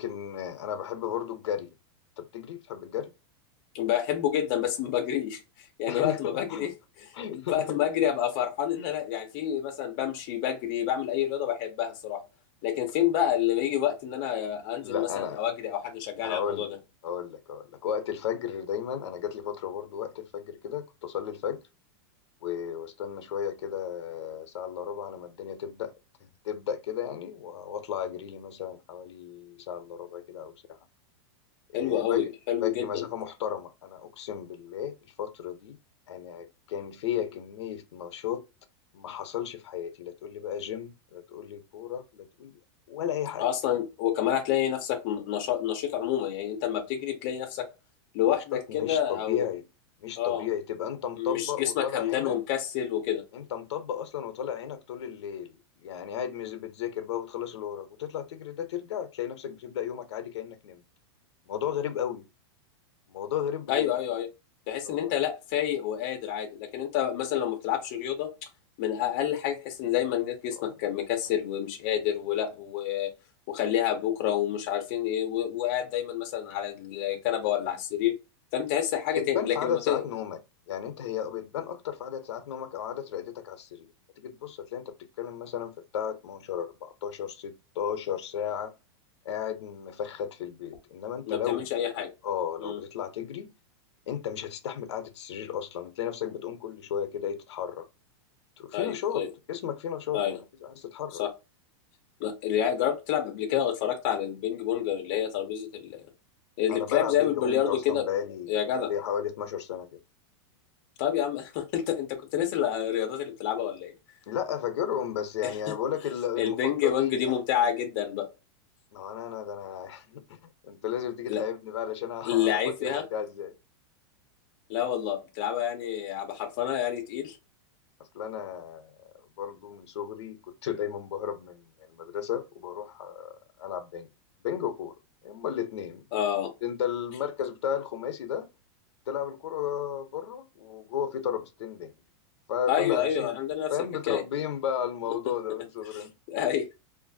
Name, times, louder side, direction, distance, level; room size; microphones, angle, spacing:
voice 1, 0.0-1.7 2.2-3.1 5.9-6.7 7.1-7.8 14.8-15.4 16.2-16.7 17.0-21.6 22.4-25.9 26.2-30.8 31.7-32.2 32.6-35.8 36.1-38.4 38.9-42.6 42.9-43.5 48.2-49.6 50.0-52.4 53.3-60.8 61.5-62.3 63.1-63.9 64.8-65.1 70.6-70.7 79.2-80.4 80.7-83.9 84.2-88.7 89.2-91.9 92.2-93.5 94.1-97.9 98.6-101.2 106.7-110.0 114.3-117.4 118.9-120.4 120.6-123.6 128.1-129.0 129.4-134.1 134.4-136.0 136.6-138.5 139.1-141.9 142.5-143.4 143.7-146.1, left 9 dB, 85° left, 0.6 m, -34 dB
voice 2, 3.7-5.4 5.8-6.7 7.3-12.2 12.6-16.8 31.7-33.1 43.4-47.7 48.1-49.4 50.2-50.4 51.2-53.2 63.7-64.3 64.7-68.3 68.8-73.1 73.5-78.1 78.5-80.0 91.3-92.1 92.6-92.8 98.7-99.3 100.1-100.4 101.2-101.3 102.2-106.0 106.6-108.0 108.5-108.9 111.0-113.9 116.4-118.3 121.3-121.4 122.2-123.0 124.7-127.4 136.1-136.5 142.7-143.7 144.1-144.2 146.3-146.7, left 10 dB, 30° left, 0.5 m, -28 dB
2.5 x 2.4 x 2.6 m
supercardioid pair, 180°, 14 cm